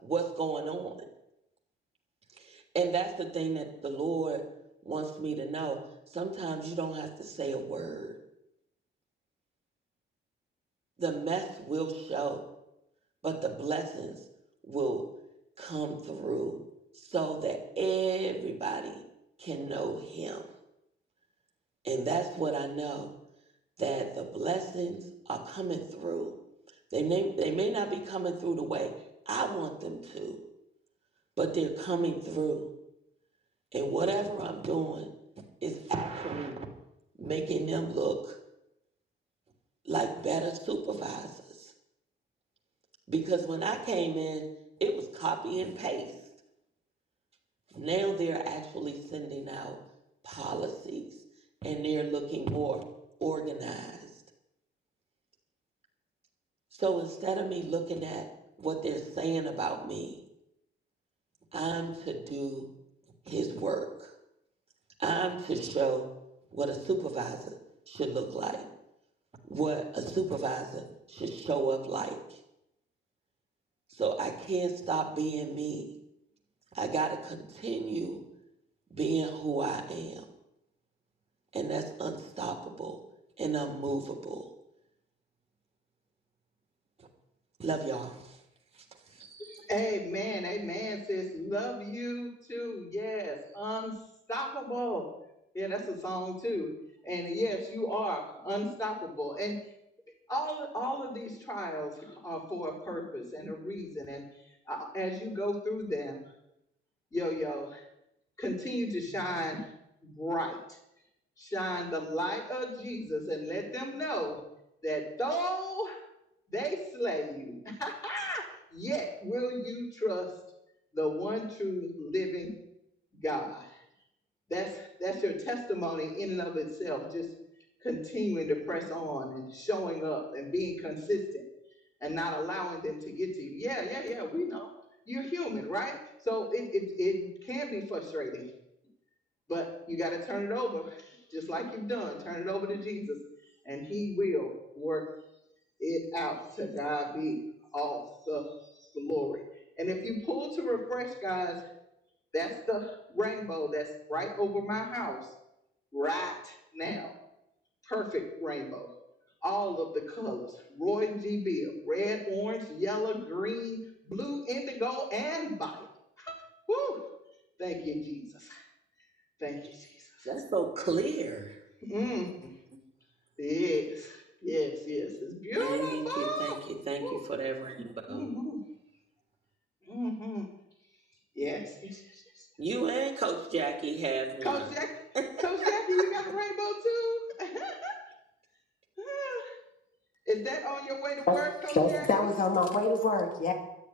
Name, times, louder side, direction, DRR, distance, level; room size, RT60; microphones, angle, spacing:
voice 1, 0.0-0.9 2.4-4.4 4.8-5.8 6.1-8.2 11.0-12.4 13.2-14.2 14.7-15.0 15.6-16.6 16.9-19.0 19.4-20.4 21.8-23.1 23.8-26.3 26.9-28.9 29.2-30.4 31.4-32.7 33.7-35.1 35.6-36.6 37.2-38.4 39.8-41.7 43.1-44.4 44.8-46.1 47.7-49.8 50.2-51.0 51.6-52.8 53.2-54.1 56.7-58.2 58.6-60.1 61.5-62.7 63.3-64.1 65.0-66.0 66.5-67.5 67.9-68.6 69.5-72.4 73.9-75.8 76.7-78.2 78.9-80.2 81.5-83.0 83.4-84.4 87.0-87.1 87.6-88.4 89.3-89.6 170.2-171.6 175.5-178.2 182.6-184.7 185.1-185.2 185.6-186.0, right 4 dB, 30° right, 1 dB, 3.3 m, -32 dB
voice 2, 89.3-93.9 94.3-95.0 95.5-96.7 97.0-99.6 100.3-104.3 104.7-106.2 107.1-107.8 108.4-109.7 110.0-110.8 111.4-114.4 114.8-116.0 116.5-118.4 118.7-120.3 120.9-122.5 123.1-123.8 124.5-127.3 127.8-131.4 132.0-134.7 135.1-138.4 139.5-143.2 143.6-145.0 145.8-147.4 147.7-149.4 149.8-151.7 152.3-155.3 155.9-157.1 157.8-158.9 159.4-163.8 164.0-165.9 166.2-166.3 166.7-167.0 167.6-168.7 169.4-170.3 171.8-172.5 173.4-176.6 177.0-177.2 178.1-178.6 179.8-180.5 181.4-182.5 184.4-184.9 185.4-187.9 189.0-189.6 190.3-192.1, equal, 15° left, 0 dB, 5.7 m, -34 dB
voice 3, 191.7-193.5, left 3 dB, 45° left, 4 dB, 3.2 m, -26 dB
13.0 x 9.2 x 9.9 m, 0.83 s
cardioid pair, 120°, 20 cm